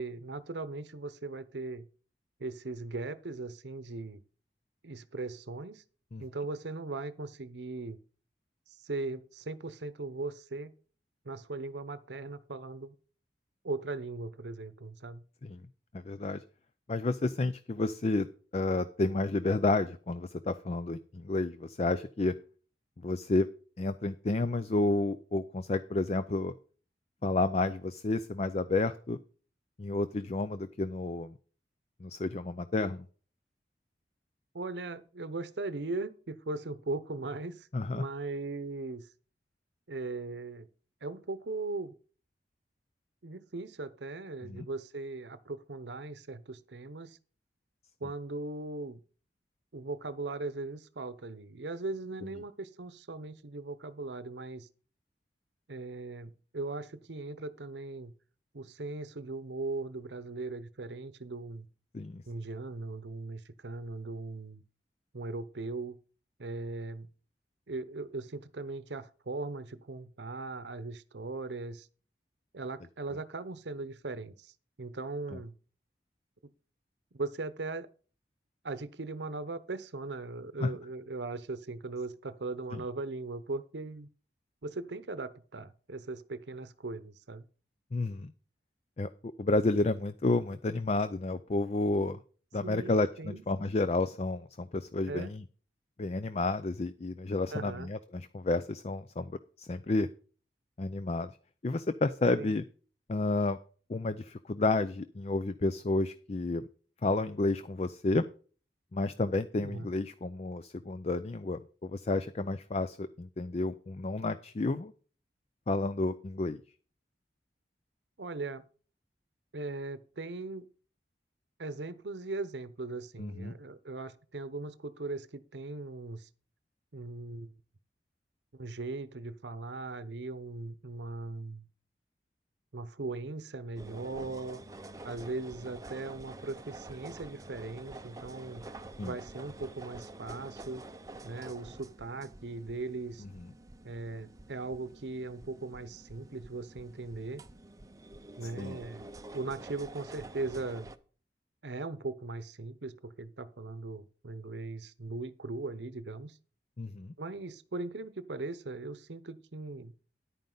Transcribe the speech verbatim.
naturalmente você vai ter esses gaps, assim, de expressões, Uhum. então você não vai conseguir ser cem por cento você na sua língua materna falando outra língua, por exemplo, sabe? Sim, é verdade. Mas você sente que você, hã, tem mais liberdade quando você está falando em inglês? Você acha que você entra em temas ou ou consegue, por exemplo, falar mais de você, ser mais aberto em outro idioma do que no no seu idioma materno? Olha, eu gostaria que fosse um pouco mais, Aham. mas, eh, é um pouco difícil até de Uhum. você aprofundar em certos temas Sim, quando o vocabulário às vezes falta ali. E às vezes não é nem entendi. uma questão somente de vocabulário, mas eu acho que entra também o senso de humor do brasileiro é diferente do Sim, sim. indiano, do mexicano, do um europeu. Eh, eu eu eu sinto também que a forma de contar as histórias, ela É elas diferente. acabam sendo diferentes. É. Então, você até adquire uma nova persona, eu eu eu acho, assim, quando você está falando uma Sim, nova língua, porque você tem que adaptar essas pequenas coisas, sabe. uhum. É, o o brasileiro é muito muito animado, né, o povo da América Sim, Latina, de sim. forma geral, são são pessoas É. bem bem animadas e e nos Aham. relacionamentos, nas conversas são são br sempre animados. E você Sim. percebe, hã, uma dificuldade em ouvir pessoas que falam inglês com você, mas também têm o Uhum. inglês como segunda língua? Ou você acha que é mais fácil entender um não nativo falando inglês? Olha, eh, tem exemplos e exemplos, assim. Eu Uhum. eu eu acho que tem algumas culturas que têm uns um um jeito de falar ali, um uma uma fluência melhor, às vezes até uma proficiência diferente, então Sim. vai ser um pouco mais fácil, né, o sotaque deles Uhum. é é algo que é um pouco mais simples de você entender, Sim. né. O nativo com certeza é um pouco mais simples, porque ele está falando o inglês nu e cru ali, digamos. Uhum. Mas, por incrível que pareça, eu sinto que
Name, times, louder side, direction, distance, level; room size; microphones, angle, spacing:
voice 1, 0.0-1.9 2.4-4.2 4.8-5.8 6.2-8.0 8.7-10.7 11.2-12.9 13.6-15.2 34.5-37.7 37.9-39.1 39.9-40.7 41.0-41.9 43.2-47.2 48.0-49.0 49.7-54.7 55.7-58.1 58.5-61.7 62.3-64.6 65.1-65.9 66.4-67.1 67.7-71.9 72.5-75.5 76.4-76.5 77.1-77.9 78.6-84.1 84.6-87.5 92.6-93.7 95.1-95.3 97.5-97.9 102.4-102.5 109.6-109.9 118.2-118.6 119.5-120.7 121.6-126.3 126.9-127.5 128.5-131.7 132.7-134.6 135.0-138.6 139.0-140.8 141.2-143.2 143.8-147.4 148.4-150.9 151.6-156.4 157.2-159.9, right 3 dB, 85° right, 0.8 m, -39 dB
voice 2, 15.9-16.4 16.9-18.3 18.5-22.3 23.0-23.5 23.8-26.5 27.2-29.2 29.8-31.3 32.0-33.0 37.7-38.0 44.5-44.6 61.9-62.2 80.6-80.7 87.9-88.3 89.0-92.2 92.5-95.4 96.0-100.1 100.8-101.3 101.6-102.6 103.1-103.6 103.9-106.7 107.0-108.2 108.9-114.9 115.7-116.6 123.2-123.5 139.0-139.1 148.6-148.8 156.8-157.1, left 2 dB, 35° left, 0.4 m, -31 dB
sound 1, 133.8-151.0, right 2 dB, 20° right, 0.6 m, -48 dB
10.5 x 9.3 x 3.9 m
head